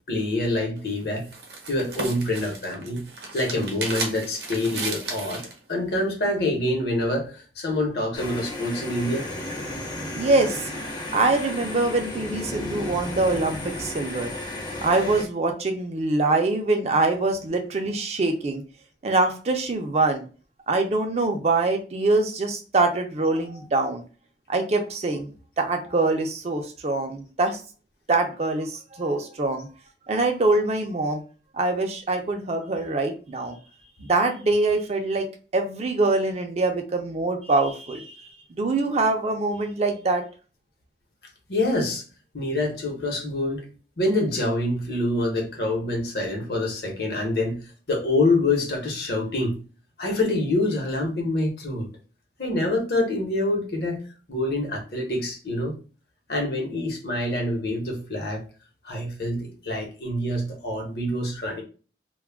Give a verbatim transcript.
Play a like they were your own friend or family, like a moment that stayed in your heart and comes back again whenever someone talks about the sports in India. Yes, I remember when P V Sindhu won the Olympic silver. I was watching live and I was literally shaking. And after she won, I don't know why tears just started rolling down. I kept saying, "That girl is so strong. That's that girl is so strong." And I told my mom, I wish I could hug her right now. That day I felt like every girl in India became more powerful. Do you have a moment like that? Yes, Neeraj Chopra's gold. When the javelin flew and the crowd went silent for the second, and then the old world started shouting, I felt a huge lump in my throat. I never thought India would get a gold in athletics, you know. And when he smiled and waved the flag, I felt like India's the heartbeat was running.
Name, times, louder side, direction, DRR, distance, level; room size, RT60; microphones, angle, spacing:
voice 1, 0.1-1.3 1.7-3.1 3.3-5.4 5.7-9.3 41.5-42.0 42.3-43.6 44.0-47.6 47.9-49.6 50.0-51.9 52.4-54.0 54.3-55.7 56.3-58.4 58.8-61.6, left 1 dB, 60° left, 1 dB, 0.9 m, -26 dB
sound 1, 0.8-5.6, right 3 dB, 70° right, 0.7 m, -34 dB
Onslaught Of Noise, 8.1-15.2, left 1 dB, 25° left, 0.5 m, -33 dB
voice 2, 10.2-10.7 11.1-14.3 14.8-18.6 19.0-20.2 20.7-24.0 24.5-27.6 28.1-29.7 30.1-31.2 31.5-33.6 34.0-35.3 35.5-38.3 38.6-40.2, right 2 dB, 35° right, 4 dB, 0.4 m, -24 dB
2.2 x 2.1 x 3.4 m, 0.36 s
head